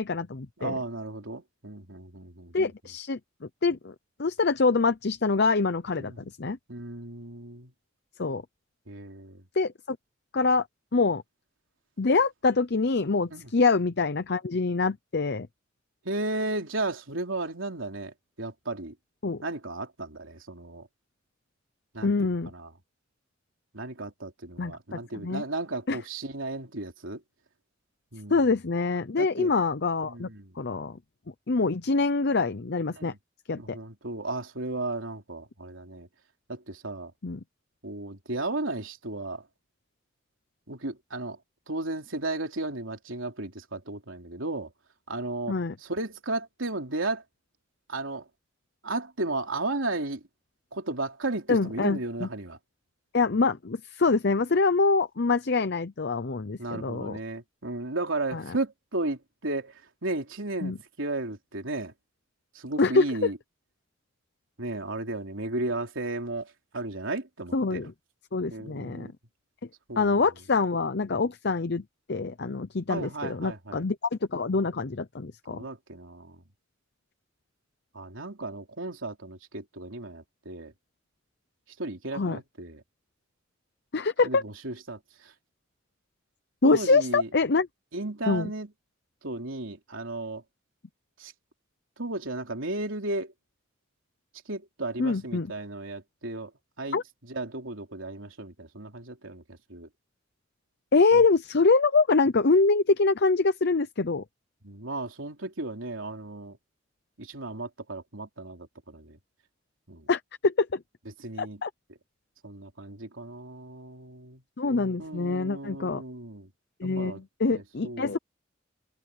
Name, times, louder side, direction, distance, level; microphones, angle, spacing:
voice 1, 0.0-0.7 2.5-3.9 4.2-6.6 8.2-8.4 9.6-10.0 10.3-10.7 10.9-11.2 12.0-15.5 19.2-19.4 22.0-22.5 24.6-24.8 25.2-25.4 25.9-26.0 28.3-30.3 30.6-31.0 31.5-33.1 33.5-33.8 37.2-37.4 45.5-45.7 51.5-52.3 53.1-57.2 58.3-58.4 60.6-60.8 62.8-63.3 67.5-67.9 68.3-69.1 70.0-75.6 82.1-82.4 83.9-84.4 86.6-87.7 88.3-88.5 95.0-95.5 96.9-97.0 100.9-104.2 110.1-110.8 111.4-111.7 114.6-116.0 116.8-118.2, left 4 dB, 55° left, 0.7 m, -25 dB
voice 2, 0.6-2.7 6.0-6.3 6.7-7.7 8.9-9.4 13.3-13.5 16.1-19.0 19.4-20.9 21.9-22.7 23.7-27.2 28.1-28.4 29.2-29.5 30.0-30.6 32.9-33.2 33.6-36.1 36.5-37.1 37.8-39.5 40.7-41.4 41.7-44.7 45.1-47.2 47.9-48.3 48.8-50.2 50.7-52.6 56.6-61.9 62.5-63.4 64.6-67.8 68.5-69.1 69.9-70.2 72.9-73.8 75.5-76.4 77.9-80.7 81.8-82.8 84.2-85.3 86.6-87.3 87.9-88.7 89.2-90.4 91.2-91.3 92.0-93.3 94.5-96.5 96.8-97.0 97.2-99.9 101.1-101.2 104.6-106.6 107.2-109.2 109.9-110.1 111.2-111.6 112.4-114.4 115.0-116.5 117.0-117.2 117.5-118.2, right 2 dB, 80° right, 3.4 m, -34 dB
head